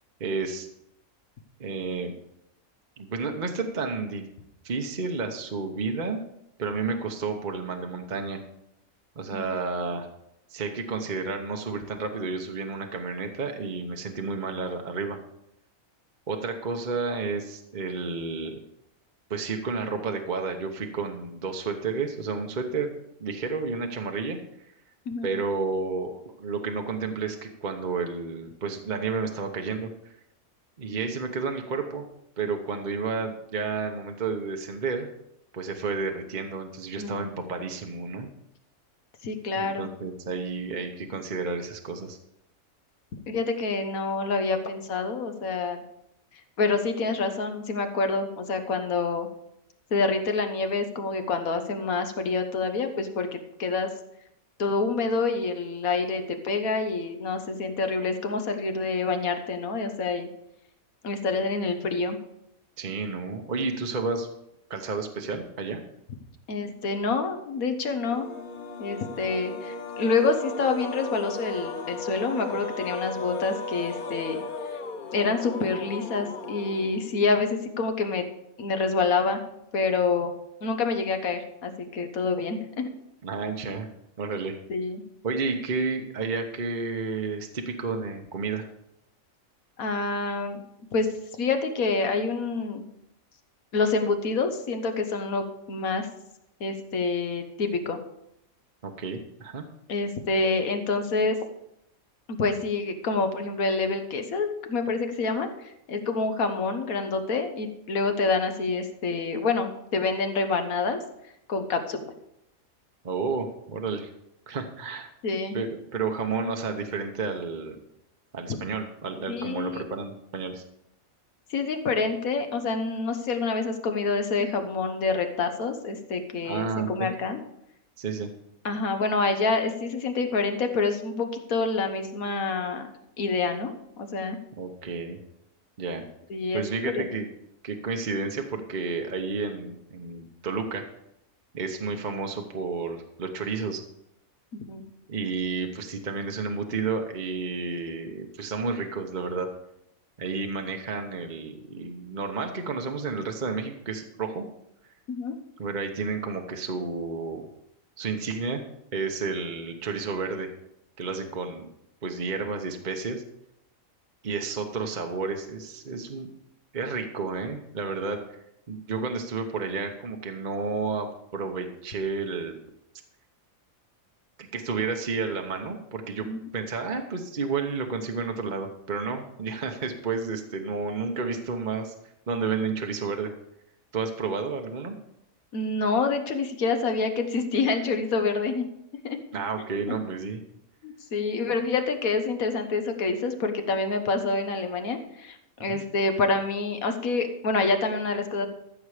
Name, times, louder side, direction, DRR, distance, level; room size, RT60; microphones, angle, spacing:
voice 1, 0.2-0.7 1.6-2.1 3.0-4.2 4.6-6.2 6.6-8.4 9.2-10.1 10.5-15.2 16.3-18.6 19.3-24.7 25.2-30.2 30.8-32.0 32.4-35.1 35.5-38.3 39.6-42.2 62.8-64.3 64.7-65.8 83.2-83.9 84.2-84.6 85.2-88.7 98.8-99.6 113.0-114.1 114.5-115.1 115.5-117.8 118.3-120.6 126.4-127.1 128.0-128.3 134.6-135.2 135.8-136.0 136.5-137.3 137.6-140.8 141.5-143.8 145.1-149.5 150.2-154.4 155.6-157.4 158.0-158.6 158.9-160.5 161.0-161.7 162.0-163.2 164.2-166.3 166.7-168.4 168.7-172.5 174.4-176.3 176.5-181.9 182.3-183.3 183.9-184.9 189.3-190.4 195.7-195.8, right 4 dB, 35° right, 4 dB, 1.0 m, -31 dB
voice 2, 37.0-37.5 39.2-39.9 43.3-45.8 46.6-49.3 49.9-53.9 54.6-60.3 61.0-62.2 66.5-68.2 68.8-74.4 75.1-78.2 78.6-79.4 79.7-80.3 80.6-82.9 84.7-85.0 89.8-90.6 90.9-91.1 91.4-92.8 93.7-96.1 96.6-98.0 99.9-101.4 102.3-111.0 111.5-112.0 115.2-115.6 119.3-119.8 121.5-127.4 128.6-132.9 133.2-133.7 134.0-134.4 136.3-136.6 136.9-137.1 144.5-144.8 155.1-155.4 176.2-176.4 185.5-188.7 189.0-189.2 189.9-190.0 190.8-198.5, left 4 dB, 80° left, 6 dB, 1.6 m, -27 dB
sound 1, 68.0-77.4, left 4 dB, 40° left, 0.9 m, -36 dB
14.0 x 7.1 x 4.9 m, 0.80 s
omnidirectional pair, 1.5 m